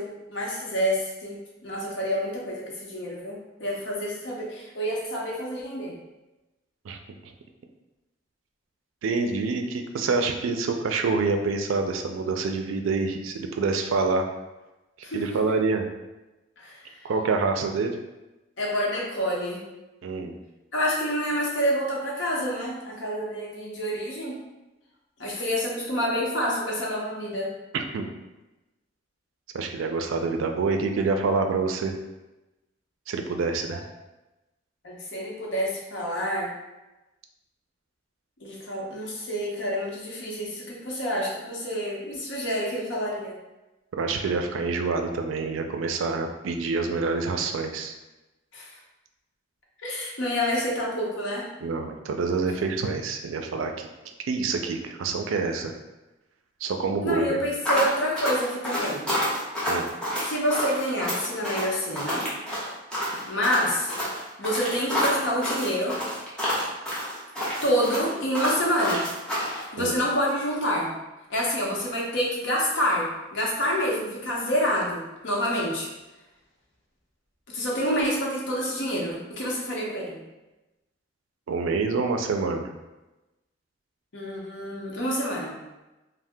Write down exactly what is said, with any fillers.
mais fizesse, nossa, eu faria muita coisa com esse dinheiro, viu? Eu ia fazer saber, eu ia saber fazer render. Entendi. E o que que você acha que seu cachorro ia pensar dessa mudança de vida aí, se ele pudesse falar? O que que ele falaria? Qual que é a raça dele? É o Border Collie. Hum. Eu acho que ele não ia mais querer voltar pra casa, né? A casa dele de origem. Acho que ele ia se acostumar bem fácil com essa nova vida. Você acha que ele ia gostar da vida boa? E o que que ele ia falar pra você? Se ele pudesse, né? Se ele pudesse falar, ele fala, não sei, cara, é muito difícil isso. O que que você acha? O que você me sugere que ele falaria? Eu acho que ele ia ficar enjoado também, ia começar a pedir as melhores rações. Não ia aceitar pouco, né? Não, em todas as refeições. Ele ia falar, que, que que é isso aqui? Que ração que é essa? Só como Não, eu burger. pensei outra coisa aqui também. Hum. Se você ganhasse na Mega Sena, mas você tem que gastar o dinheiro todo em uma semana. Você Hum. não pode juntar. É assim, ó, você vai ter que gastar. Gastar mesmo, ficar zerado novamente. Você só tem um mês pra ter todo esse dinheiro. O que você faria com ele? Um mês ou uma semana? Hum, uma semana.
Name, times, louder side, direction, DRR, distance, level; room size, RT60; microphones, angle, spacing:
voice 1, 0.0-6.0 15.0-15.5 16.6-17.0 18.6-19.6 20.7-24.4 25.2-27.5 34.8-36.5 38.4-43.4 48.5-48.8 49.8-51.5 57.0-59.0 60.1-62.3 63.3-63.9 64.4-66.0 67.6-69.1 69.7-71.0 71.3-75.9 77.5-80.2 84.1-85.6, equal, 70° left, -3 dB, 0.7 m, -28 dB
voice 2, 9.0-14.3 15.1-15.8 17.0-18.0 20.0-20.3 27.7-28.1 29.5-32.0 33.1-33.8 43.9-47.9 51.6-53.9 54.3-55.7 56.6-57.4 59.7-59.9 69.8-69.9 81.5-82.7, right 4 dB, 90° right, 5 dB, 0.4 m, -27 dB
sound 1, 57.6-69.6, equal, 5° left, 0.7 m, -28 dB
2.7 x 2.0 x 3.3 m, 1.0 s
head